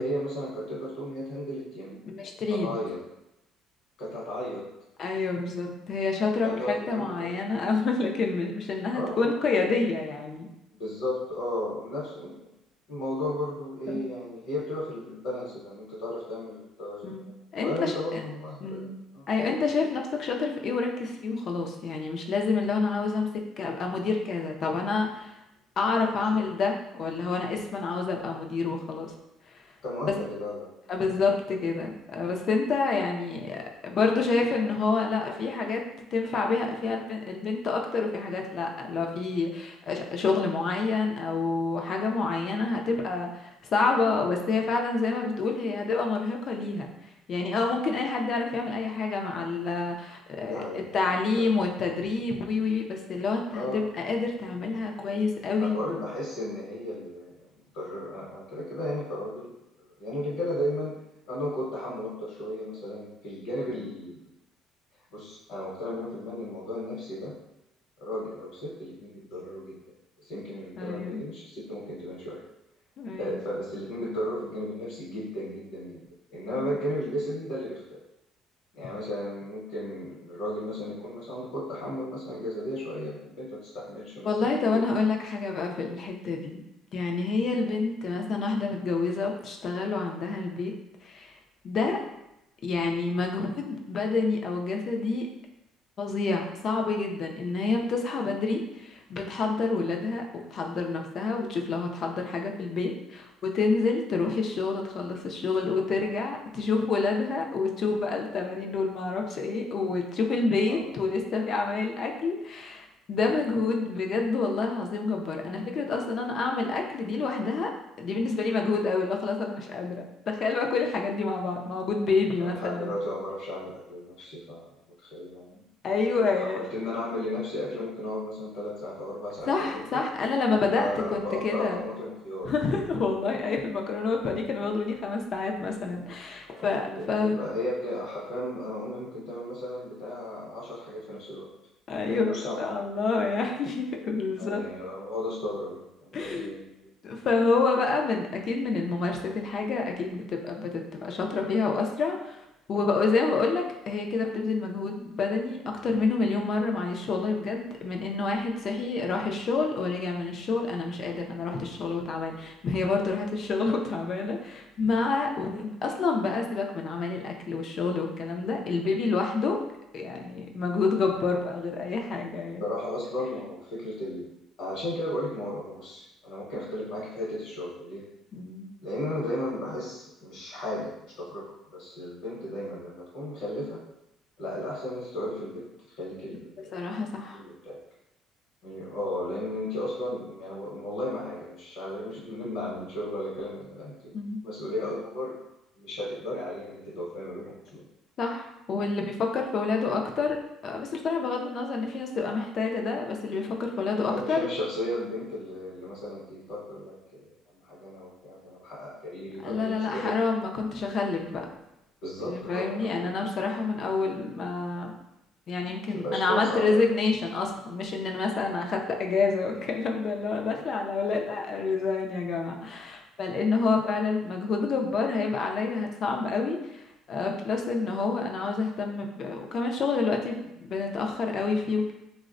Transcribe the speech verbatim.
هي مثلًا كانت تقدر تقول إن هي تهندل الteam مش تريد. فتعيّط، كانت هتعيّط. أيوه بالضبط، هي شاطرة في اللي هو حتّة فاهمة؟ معيّنة آه، لكن م مش إنها آه. تكون قيادية يعني. بالضبط آه، نفس الموضوع برضه طب إيه، يعني هي بتبقى في الbalance ده، إن أنت تعرف تعمل التوازن ده، إمم، أنت وهل ش أنت أ برضه مؤهل إمم، آه. أيوه أنت شايف نفْسك شاطر في إيه وركّز فيه وخلاص، يعني مش لازم اللي هو أنا عاوز أمسك أبقى مدير كذا، طب أنا أعرف أعمل بالضبط. ده والّا هو أنا اسمًا عاوزة أبقى مدير وخلاص؟ أنت بس مؤهل لده والّا لأ؟ آه بالضبط كده، آآ بس أنت يعني برضه شايف إن هو لأ، في حاجات تنفع بيها فيها الب البنت أكتر وفي حاجات لأ، اللي هو في ش شغل معيّن أو حاجة معيّنة هتبقى صعبة، بس هي فعلًا زي ما بتقول هي هتبقى مرهقة ليها، يعني آه ممكن أي حد يعرف يعمل أي حاجة مع ال دي آآ حقيقة، التعليم فعلًا. والتدريب و، و، و، بس اللي هو أنت آه. هتبقى قادر تعملها كويس أنا أوي. باقول باحس إن هي المتضررة أنا أنا كده، كده يعني كراجل يعني الرجالة دايمًا عندهم قوة تحمُّل أكتر شوية مثلًا في الجانب ال بُص، أنا مقتنع مليون في المِيّة إن الموضوع النفسي ده راجل أو سِت الاتنين بيتضرروا جدًا، بس يمكن الرجالة ما أيوه. بيهِنش، السِت ممكن تبان شوية. آآ أيوه. فبس الاتنين بيتضرروا في الجانب النفسي جدًا، جدًا، جدًا، إنما بقى إمم. الجانب الجسدي ده اللي بيختلف. يعني مثلًا ممكن الراجل مثلًا يكون مثلًا عنده قوة تحمُّل مثلًا جسدية شوية، البنت ما تستحملش والله مثلًا طب أنا كده. هاقول لك حاجة بقى في الحتّة دي، يعني هي البنت مثلًا واحدة متجوّزة وبتشتغل وعندها البيت، ده يعني مجهود بدني أو جسدي فظيع، صعب جدًا، إن هي بتصحى بدري، بتحضّر ولادها وبتحضّر نفْسها وبتشوف لو هتحضّر حاجة في البيت، وتنزل تروح الشغل تخلّص الشغل وترجع تشوف ولادها وتشوف بقى التمارين وما أعرفش إيه، وتشوف البيت آه. ولسه في عمايل أكل، ده مجهود بجد والله العظيم جبار، أنا فكرة أصلًا إن أنا أعمل أكل دي لوحدها، دي بالنسبة لي مجهود أوي، اللي هو خلاص أنا مش قادرة، تخيّل بقى كل الحاجات دي مع بعض، مع وجود baby أنا لحد مثلًا. دلوقتي ما باعرفش أعمل أكل لنفسي، فمتخيّلة يعني؟ أيوه لو ي حاولت إن أنا أعمل لنفسي أكل ممكن أقعد مثلًا تلات ساعات أو أربع ساعات في صح، المطبخ، صح، أنا لمّا بدأت ب كنت باقطّع كده. طماطم وخيار. والله أيوه المكرونة والبانيه كانوا بياخدوا مني خمس ساعات مثلًا، ف ف ب لأ هي بت حرفيًا أنا أمي ممكن تعمل مثلًا بتاع عشر حاجات في نفس الوقت، وما أيوه ياخدوش ما ساعة شاء ونُص. الله يعني آه بالضبط. يعني باقعد أستغرب اللي هو في إيه؟ فهو بقى من أكيد من ممارسة الحاجة أكيد بتبقى بت بتبقى شاطرة فيها وأسرع، وب زي ما باقول لك هي كده بتبذل مجهود بدني أكتر منه مليون مرّة معلش والله بجد، من إن واحد صحي راح الشغل ورجع من الشغل أنا مش قادر، أنا رُحت الشغل وتعبان، ما هي برضه راحت الشغل وتعبانة، مع وجود أصلًا بقى سيبك من عمايل الأكل والشغل والكلام ده، البيبي لوحده يعني مجهود جبار بقى غير أي حاجة يعني. بصراحة أصلًا ما هو فكرة ال علشان كده باقول لِك ما هو بُصّي، أنا ممكن أختلف معاكِ في حتّة الشغل ليه؟ إمم. لإن أنا دايمًا باحس مش حاجة مش تفرقة، بس البنت دايمًا لمّا تكون مخلّفة لأ الأحسن إن أنتِ تقعدي في البيت تخلّيكِ ال بصراحة صح. الشغل بتاعِك. يعني آه، لإن أنتِ أصلًا يعني و والله ما حاجة مش على مش بنمنع من الشغل ولا الكلام من ده، أنتِ اهم. مسؤولية أكبر مش هتقدري عليها إن أنتِ توفّقي ما بينهم أصلًا. صح، واللي بيفكّر في ولاده أكتر آآ، بس بصراحة بغض النظر إن في ناس بتبقى محتاجة ده، بس اللي بيفكّر في ولاده ما أكتر. أنتِ مش شخصية البنت اللي اللي مثلًا تيجي تقعد تقول لك أهم حاجة أنا وبتاع، فأنا باحقق كاريري وهاخد لا، لا، لأ، المسؤولية حرام ما كنتش أخلِّف بقى، يعني بالضبط آه، فاهمني؟ يعني أنا يعني بصراحة من أول ما يعني ما يمكن تبقاش أنا عملت باصة على resignation أصلًا، مش إن أنا مثلًا أخدت إجازة والكلام ده، اللي هو داخلة على ولادة resign يا جماعة، فلإن هو فعلًا مجهود جبار هيبقى عليَّ صعب أوي، آآ plus إن هو أنا عاوزة أهتم ب وكمان الشغل دلوقتي بنتأخّر أوي فيه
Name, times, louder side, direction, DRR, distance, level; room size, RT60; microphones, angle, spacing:
voice 1, 0.0-2.0 2.5-3.0 4.0-4.7 6.3-7.3 8.9-9.4 10.8-12.5 12.9-17.3 17.6-18.9 19.1-19.3 26.1-26.2 29.8-30.6 50.5-51.5 53.5-53.9 55.6-57.5 57.7-59.5 59.8-61.0 61.3-64.3 65.1-67.4 68.0-69.8 70.2-72.4 73.0-76.0 76.3-78.0 78.7-84.9 110.7-110.9 122.4-125.6 126.1-130.0 130.7-132.5 136.5-141.5 142.1-142.7 144.4-146.6 172.6-174.3 174.6-178.1 178.8-183.8 184.4-185.6 186.0-186.7 187.3-187.8 188.6-193.9 194.4-195.4 195.8-197.5 204.1-207.3 207.5-210.1 212.0-213.1 215.7-216.8 220.5-220.6 223.7-223.8, left 1 dB, 60° left, -6 dB, 0.8 m, -34 dB
voice 2, 2.1-2.8 5.0-10.5 13.9-14.0 17.0-18.2 18.6-18.9 19.3-23.3 23.6-25.4 25.8-29.1 29.5-29.6 30.9-35.8 36.1-46.9 47.3-50.6 50.9-56.0 70.8-71.2 73.0-73.4 84.2-86.6 86.9-90.7 91.0-91.3 91.6-92.0 92.6-95.3 96.0-117.7 118.0-123.0 125.8-126.6 129.5-131.8 132.4-137.4 141.9-144.6 146.1-146.5 147.0-169.6 169.9-172.7 178.3-178.7 186.7-187.4 194.1-194.4 198.2-200.4 200.6-204.4 209.4-211.5 212.2-214.9 215.5-231.9, left 4 dB, 35° left, 2 dB, 0.3 m, -28 dB
3.3 x 2.0 x 2.5 m, 0.87 s
cardioid pair, 175°, 0 cm